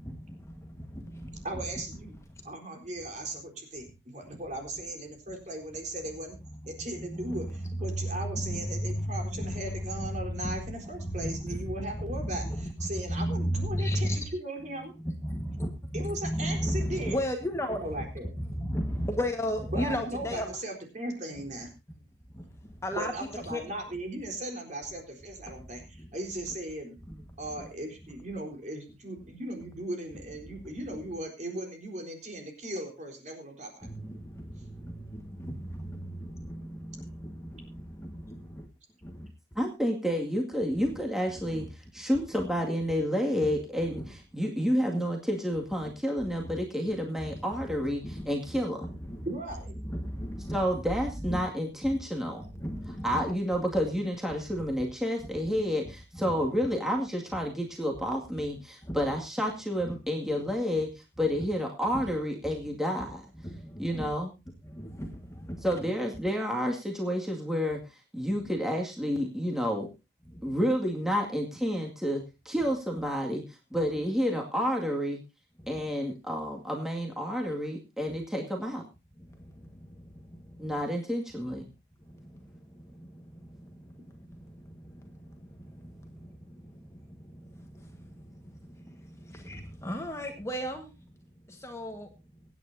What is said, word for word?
I was asking you, uh-huh, yeah, I said, what you think? What, what I was saying in the first place when they said they wasn't intending to do it. What you, I was saying that they probably shouldn't have had the gun or the knife in the first place. Then you wouldn't have to worry about it. Saying I wasn't doing that to kill him. It was an accident. Well, you know, like that. Well, but you know, today I'm a self-defense thing now. A lot well, of people about not being. He didn't say nothing about self-defense. I don't think. He just said, uh, if you know, if you you know, you do it and, and you you know you weren't it wasn't you wouldn't intend to kill a person. That's what I'm talking about. I think that you could you could actually shoot somebody in their leg and you, you have no intention upon killing them, but it could hit a main artery and kill them. Right. So that's not intentional. I, you know, because you didn't try to shoot them in their chest, their head. So really, I was just trying to get you up off me, but I shot you in, in your leg, but it hit an artery and you died. You know. So there's there are situations where you could actually, you know, really not intend to kill somebody, but it hit an artery and um, a main artery and it take them out. Not intentionally. All right, well, so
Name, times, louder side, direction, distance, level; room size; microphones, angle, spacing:
voice 1, 0.0-1.6 2.3-2.5 6.8-12.7 13.1-14.3 15.0-18.1 18.4-20.6 22.3-23.1 23.4-23.6 25.7-26.1 27.1-27.2 27.5-27.6 30.5-31.0 33.8-38.7 39.0-39.3 40.8-40.9 41.3-41.7 43.4-43.5 43.9-44.1 45.8-45.9 47.2-47.4 48.0-48.3 48.8-49.3 49.8-50.6 51.3-51.4 52.4-53.2 55.2-55.6 56.2-56.4 58.8-59.0 61.9-62.0 63.4-64.1 64.6-65.9 70.3-70.6 75.6-75.7 79.2-80.7 82.0-91.2 91.5-92.1, equal, 15° left, 1.5 m, -36 dB
voice 2, 1.4-2.2 2.4-6.4 6.7-14.9 15.9-17.2 17.7-18.3 19.7-21.7 23.0-27.0 27.4-33.9 49.3-49.7, right 1 dB, 45° right, 4.0 m, -37 dB
voice 3, 39.6-48.9 50.5-52.4 53.0-63.2 63.8-64.3 65.6-69.9 70.4-75.2 75.7-78.8 80.6-81.7, equal, 5° right, 2.1 m, -30 dB
24.0 x 9.4 x 2.7 m
head